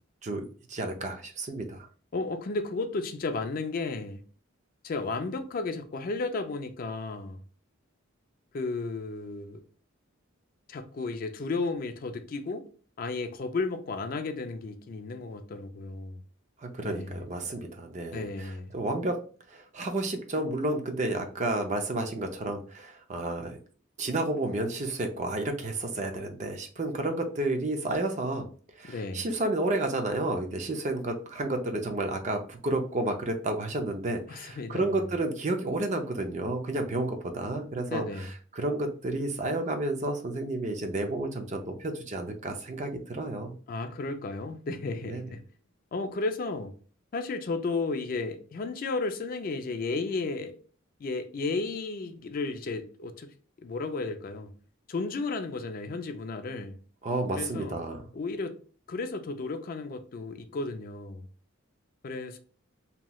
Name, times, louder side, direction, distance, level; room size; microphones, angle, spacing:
voice 1, 0.2-1.9 16.6-19.2 19.5-23.6 24.0-28.5 28.8-43.5 45.1-45.2 57.0-58.0, right 2 dB, 35° right, 0.5 m, -31 dB
voice 2, 2.1-4.2 4.8-7.4 8.5-9.6 10.7-12.6 13.0-16.2 16.8-17.2 18.1-18.7 28.8-29.3 34.3-35.0 37.9-38.3 43.7-45.4 45.9-46.7 47.1-50.6 51.0-53.3 53.6-54.5 54.9-56.8 57.4-57.8 58.1-58.6 58.9-61.3 62.0-62.4, left 3 dB, 45° left, 0.3 m, -33 dB
3.0 x 2.8 x 2.2 m
head